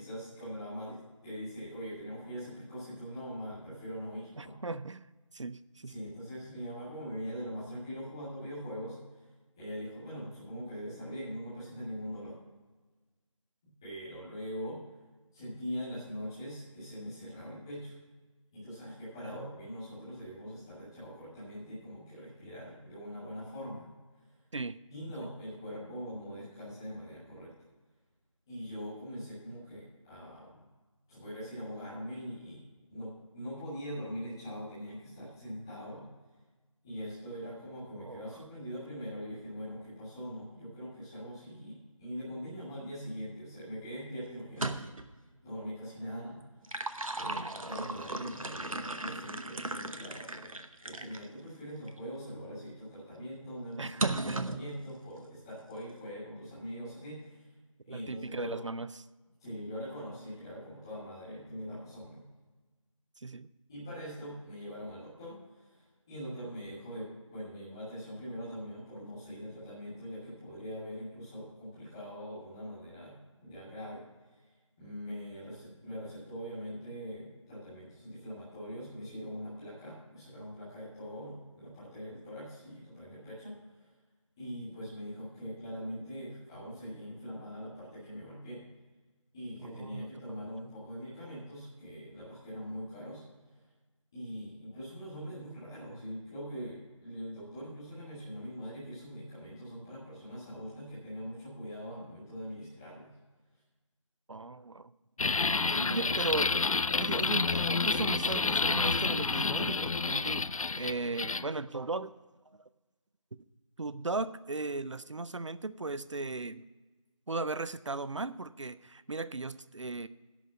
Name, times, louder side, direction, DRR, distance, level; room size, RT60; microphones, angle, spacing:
voice 1, 0.0-4.5 5.9-9.3 9.5-12.4 13.8-14.8 15.3-17.9 18.5-23.9 24.9-27.5 28.5-30.6 31.1-33.1 33.3-36.0 36.8-44.9 45.4-46.4 46.6-46.9 47.1-54.0 54.3-57.5 57.8-58.6 59.4-62.2 63.7-74.0 74.3-74.5 74.8-83.9 84.4-88.6 89.3-93.2 93.5-93.6 94.1-103.1 105.2-106.2 107.2-107.3, equal, 10° left, -14 dB, 1.9 m, -42 dB
voice 2, 4.4-5.1 5.3-5.9 19.2-19.5 24.5-24.8 25.2-25.3 38.0-38.3 47.2-47.5 53.8-54.6 57.9-58.9 63.2-63.5 66.3-66.5 89.6-90.5 104.3-104.9 105.9-106.6 107.0-110.5 110.8-112.1 113.8-116.6 117.3-120.1, right 3 dB, 65° right, 16 dB, 0.5 m, -37 dB
sound 1, 44.4-45.1 46.4-51.3 51.9-52.0 54.0-54.7, right 2 dB, 80° right, 0.9 m, -37 dB
sound 2, 105.2-111.4, left 4 dB, 90° left, 0.4 m, -29 dB
11.0 x 6.0 x 7.3 m, 1.3 s
figure-of-eight pair, 170°, 17 cm